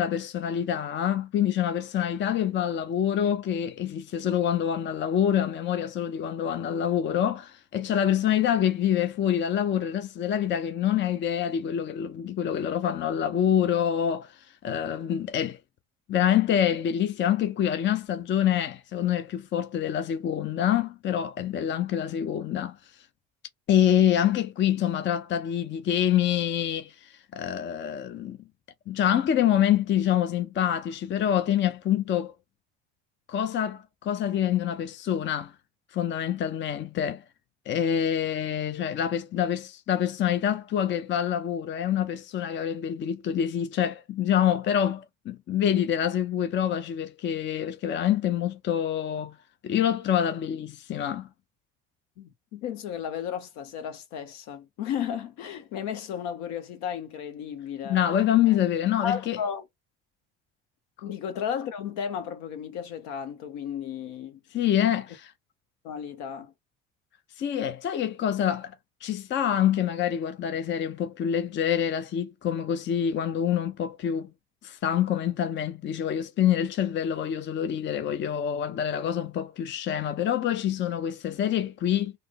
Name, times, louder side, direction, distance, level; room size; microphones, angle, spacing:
voice 1, 0.0-15.6 16.1-22.8 23.7-28.4 28.9-32.3 33.3-35.5 35.9-37.2 37.7-49.4 49.6-51.3 57.9-59.4 61.1-61.2 64.5-65.3 67.4-68.7 69.0-74.3 74.6-82.1, left 10 dB, 40° left, 0.6 m, -26 dB
voice 2, 52.2-58.0 58.5-58.6 59.0-59.6 61.0-64.4 65.8-66.5, left 8 dB, 70° left, 1.0 m, -34 dB
3.3 x 2.1 x 3.6 m
supercardioid pair, 80°, 29 cm